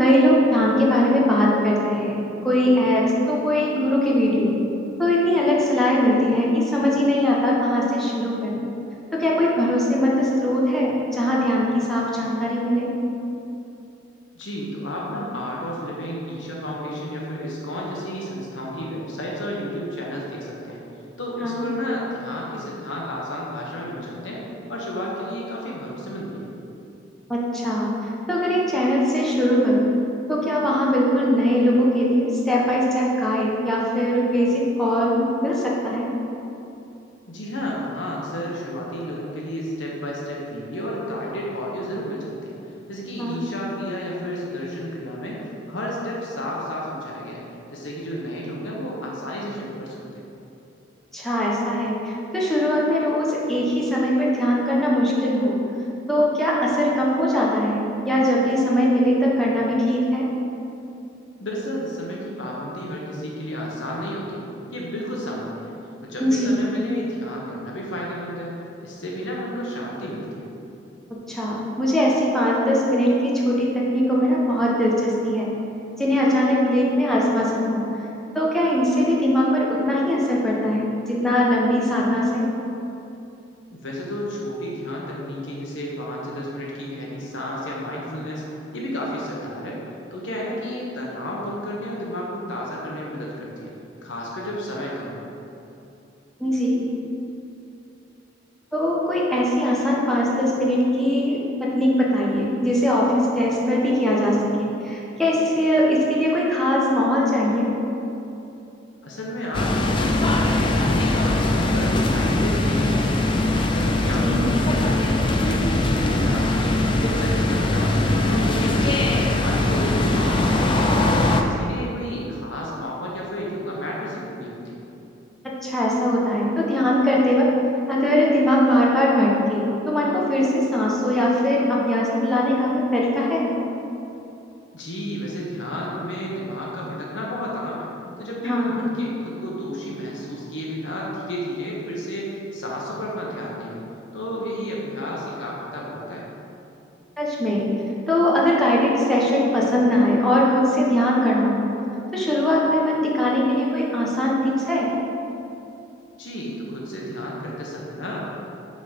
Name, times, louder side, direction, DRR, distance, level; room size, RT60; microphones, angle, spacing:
voice 1, 0.0-4.5 5.0-8.6 9.1-12.9 21.4-21.6 27.3-27.9 28.3-29.9 30.3-36.1 43.2-43.4 51.1-55.5 56.1-60.2 66.2-66.7 71.1-75.5 76.0-77.8 78.3-82.4 96.4-96.9 98.7-107.7 114.2-114.4 125.4-127.5 127.9-133.5 138.4-138.8 147.2-147.7 148.1-151.7 152.1-154.9, left 1 dB, ahead, -6 dB, 1.0 m, -21 dB
voice 2, 14.3-20.8 21.2-26.5 37.3-47.4 47.7-50.0 61.4-64.4 64.7-65.7 66.0-70.5 83.7-88.4 88.7-89.8 90.1-93.7 94.0-95.2 109.0-113.4 113.7-119.1 119.4-121.1 121.5-124.8 134.7-137.9 138.2-143.8 144.1-146.3 156.2-158.2, equal, 90° left, -3 dB, 1.3 m, -31 dB
sound 1, 109.5-121.4, left 2 dB, 30° left, 0.4 m, -21 dB
7.0 x 4.0 x 5.2 m, 2.8 s
head